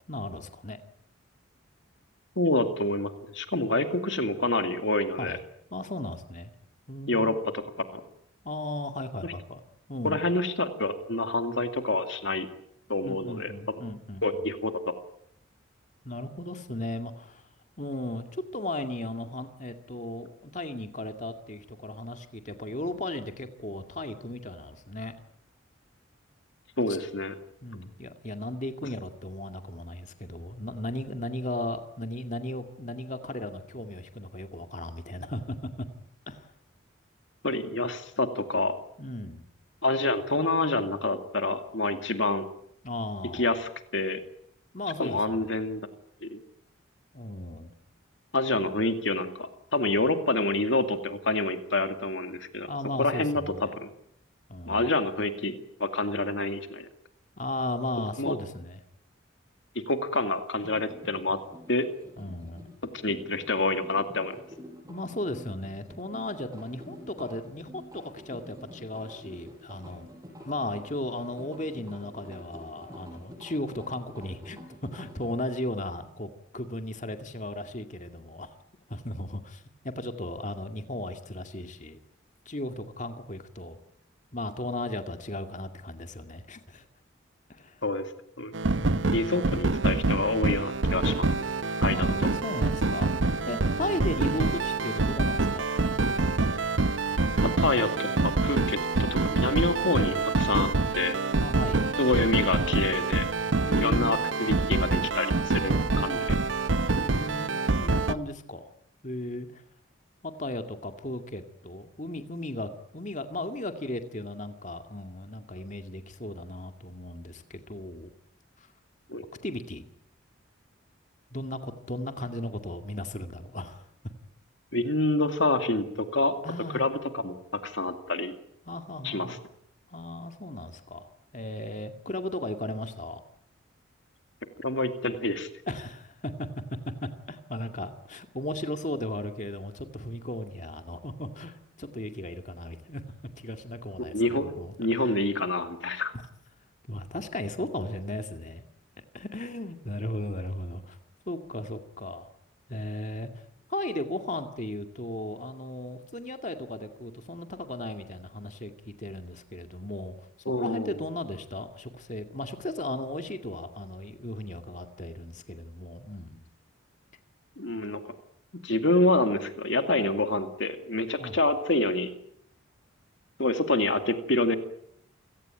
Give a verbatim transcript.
なあるんですかね。そうだと思いますね。しかも外国人もかなり多いのはい。で、あ、そうなんですね。うん。ヨーロッパとかから、こああ、はいはいはいはい。うん。こら辺の人たちはそんな犯罪とかはしないとうんうん思うので、多分、うんうんうん違法だと。うん。なるほどっすね。まあ、うん、ちょっと前にあのは、えっと、タイに行かれたっていう人から話聞いて、やっぱりヨーロッパ人って結構タイ行くみたいなんですね。そうですね。うん、いや、いや、なんで行くんやろって思わなくもないんですけど、な、何、何が、何、何を、何が彼らの興味を引くのかよくわからんみたいな。やっぱり安さとか、うん。アジア、東南アジアの中だったら、まあ一番あ行きやすくあ。て、まあしかもそうですよね。安全だし、うん。アジアの雰囲気をなんか、多分ヨーロッパでもリゾートって他にもいっぱいあると思うんですけど、ああ、そまあそうでこら辺だすよね。と多分、うん。まあアジアの雰囲気は感じられないんじゃないですか。ああ、まあそうです僕もね。異国感が感じられるっていうのもあって、うん。こっちに行ってる人が多いのかなって思います。まあそうですよね。東南アジアと、まあ、日本とかで、日本とか来ちゃうとやっぱ違うし、あの、まあ一応、あの、欧米人の中では、あの、中国と韓国にと同じような、こう、区分にされてしまうらしいけれども、あの、やっぱちょっと、あの、日本は異質らしいし、中国とか韓国行くと、まあ東南アジアとは違うかなって感じですよね。そうですね。うん。リゾートに行きたい人が多いような気がします。タイだあ、と。そうなんですか。え、タイでリゾート地っていうとどこなんですか？パタヤとかプーケットとか南の方にたくさんあって、あ、はい。すごい海が綺麗で、いろんなアクティビティができたりする感じです。うーん、そんな感じですか。へえ。パタヤとかプーケット、海、海が、海が、まあ海が綺麗っていうのはなんか、うん、なんかイメージできそうだなと思うんですけど、アクティビティ、どんなこ、どんな感じのことをみんなするんだろう。ウィンドサーフィンとか、あとクラブあとかもたくさんあったりあ、あははします。は。ああ、そうなんですか。えー、クラブとか行かれました？クラブは行ってないですね。まあなんか、面白そうではあるけれども、ちょっと踏み込むには、あのちょっと勇気がいるかな、みたいな気がしなくもないです日本、けれども。日本でいいかな、みたいな。まあ確かにそうかもしれないですね。なるほど、なるほど。そっか、そっか。えー、タイでご飯っていうと、あの、普通に屋台とかで食うとそんな高くないみたいな話を聞いてるんですけれども、そこら辺ってどんなでした食生？まあ食生活はあの美味しいとは、あの、いうふうには伺っているんですけれども、うん。うん、なんか、自分はなんですけど、屋台のご飯ってめちゃくちはい。ゃ暑いのに、すごい外に当てっぴろで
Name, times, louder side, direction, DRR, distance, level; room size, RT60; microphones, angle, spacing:
voice 1, 0.1-0.8 5.2-5.4 5.7-6.5 6.9-7.3 8.4-9.6 9.9-10.2 13.0-14.2 16.0-17.4 17.8-25.2 27.6-35.9 36.3-36.5 39.0-39.5 42.8-43.6 44.7-45.5 47.1-47.7 52.6-53.7 54.5-54.9 57.4-58.8 62.2-62.7 64.9-70.1 70.5-78.5 78.9-82.0 82.5-83.8 84.3-86.9 87.5-87.8 88.8-89.3 91.9-93.1 93.5-95.7 101.4-101.9 103.6-104.3 105.7-106.4 107.0-108.7 109.0-109.6 110.2-118.1 118.6-118.7 119.4-119.8 121.3-123.8 126.4-126.8 128.7-129.4 129.9-133.2 135.7-136.5 137.0-143.0 143.4-145.1 146.9-148.6 149.1-151.0 151.3-152.3 152.7-153.3 153.7-166.4 171.2-171.4, left 1 dB, 40° left, 7 dB, 2.2 m, -36 dB
voice 2, 2.4-5.3 7.1-7.6 7.9-8.0 9.2-9.3 10.0-12.5 12.9-13.5 14.2-14.7 26.8-27.3 37.4-38.8 39.8-42.4 43.3-44.2 45.0-45.8 46.2-46.4 48.3-52.7 53.0-53.4 53.8-53.9 54.7-56.9 58.2-58.4 59.9-61.4 61.7-61.9 62.9-64.4 87.8-88.1 88.4-88.5 89.1-91.3 91.8-92.1 97.4-100.7 100.9-101.2 102.0-103.3 103.8-106.4 119.1-119.2 124.7-126.4 126.7-128.3 129.0-129.4 134.6-135.5 144.1-144.5 144.8-146.1 160.5-161.0 167.6-168.0 168.6-172.1 173.4-174.6, left 2 dB, 70° left, 8 dB, 2.4 m, -27 dB
sound 1, 60.6-75.3, equal, 15° right, 7.1 m, -48 dB
sound 2, 88.5-108.1, right 3 dB, 75° right, 1.0 m, -26 dB
28.5 x 17.5 x 9.1 m, 0.71 s
head